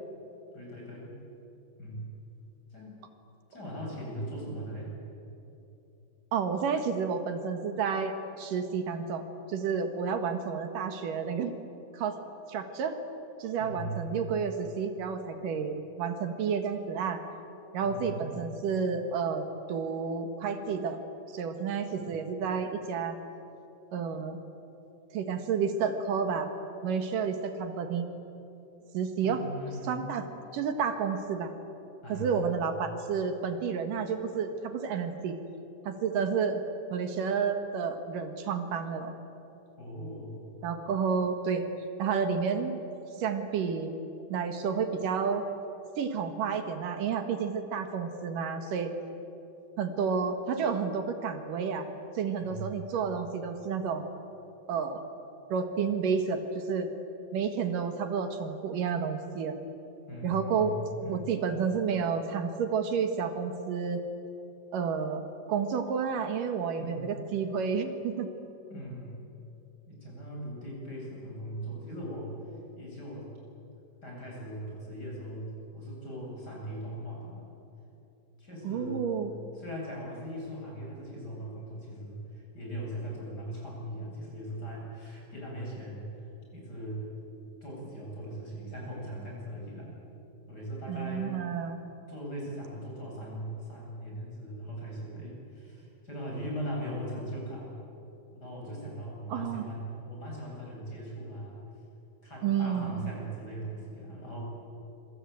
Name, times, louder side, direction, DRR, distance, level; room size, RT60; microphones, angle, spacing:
voice 1, 0.5-1.1 1.8-2.0 2.7-3.0 3.5-4.9 13.6-14.2 17.8-18.4 22.0-22.1 29.2-30.0 32.0-32.6 39.8-40.4 52.4-52.8 60.1-61.3 66.7-67.1 68.7-69.2 69.9-72.3 72.8-73.3 74.0-77.5 78.4-79.1 79.6-86.1 86.5-87.1 87.6-90.0 90.5-91.3 92.1-97.7 98.3-101.6 102.2-104.4, right 1 dB, 25° left, -3 dB, 8.6 m, -39 dB
voice 2, 6.3-11.5 11.9-12.2 12.5-13.0 13.4-17.2 17.7-21.0 21.3-23.2 23.9-24.4 25.1-26.5 26.8-28.1 28.9-29.4 29.8-30.3 30.5-31.5 32.1-35.3 35.8-36.6 36.9-39.2 40.6-41.6 42.0-42.8 43.1-43.9 44.3-45.4 46.0-48.9 49.8-51.9 52.1-54.2 54.7-55.0 55.5-56.9 57.3-59.6 60.2-60.7 61.1-64.0 64.7-65.2 65.5-68.3 78.6-79.3 90.9-91.8 99.3-99.6 102.4-103.1, right 6 dB, 75° right, 7 dB, 3.2 m, -30 dB
26.5 x 25.0 x 8.7 m, 2.8 s
omnidirectional pair, 3.8 m